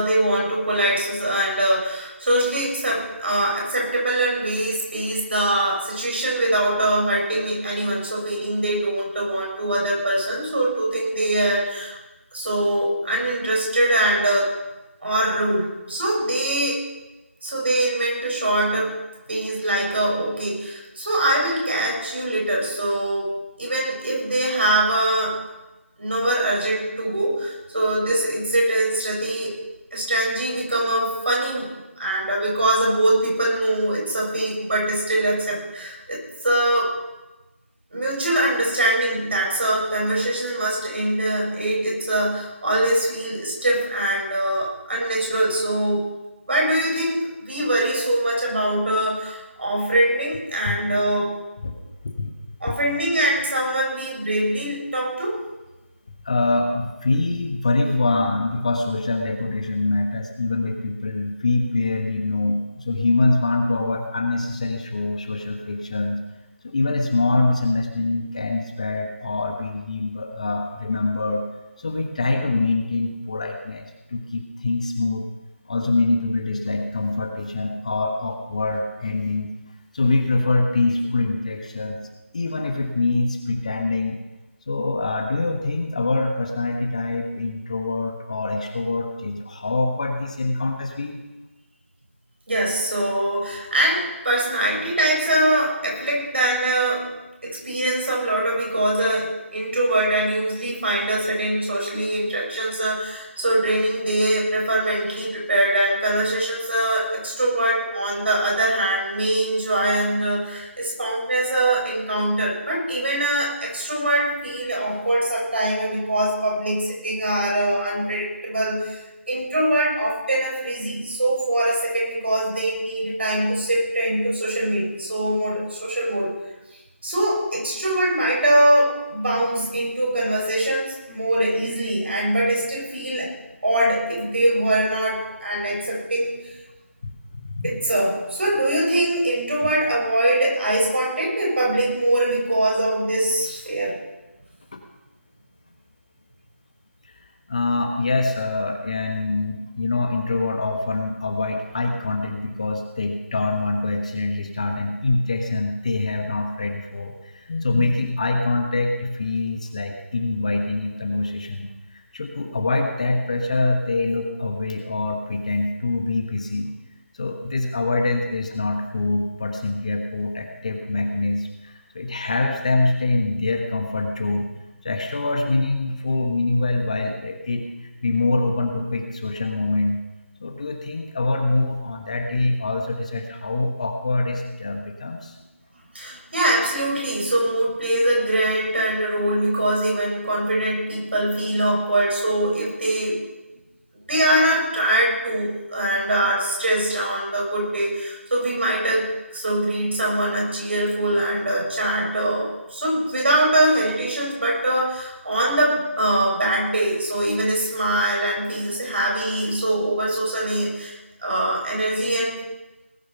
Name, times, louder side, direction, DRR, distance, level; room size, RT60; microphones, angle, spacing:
voice 1, 0.0-12.0 12.3-14.5 15.0-16.8 17.4-19.0 19.3-23.3 23.6-25.4 26.0-29.6 29.9-31.7 32.0-36.9 37.9-46.1 46.5-51.3 52.6-55.4 92.5-97.0 97.4-119.0 119.3-126.3 127.0-133.3 133.6-136.5 137.6-144.0 185.9-193.2 194.1-212.4, right 1 dB, 55° right, -2 dB, 6.8 m, -22 dB
voice 2, 51.6-52.3 52.7-52.8 56.2-66.2 66.6-71.5 71.8-75.3 75.7-79.5 79.9-82.0 82.3-84.2 84.7-91.2 137.3-137.7 144.7-144.8 147.5-166.7 167.2-174.5 174.8-177.7 178.0-180.0 180.4-185.3, left 2 dB, 30° left, 3 dB, 1.4 m, -24 dB
19.5 x 10.0 x 5.8 m, 1.1 s
figure-of-eight pair, 165°, 7 cm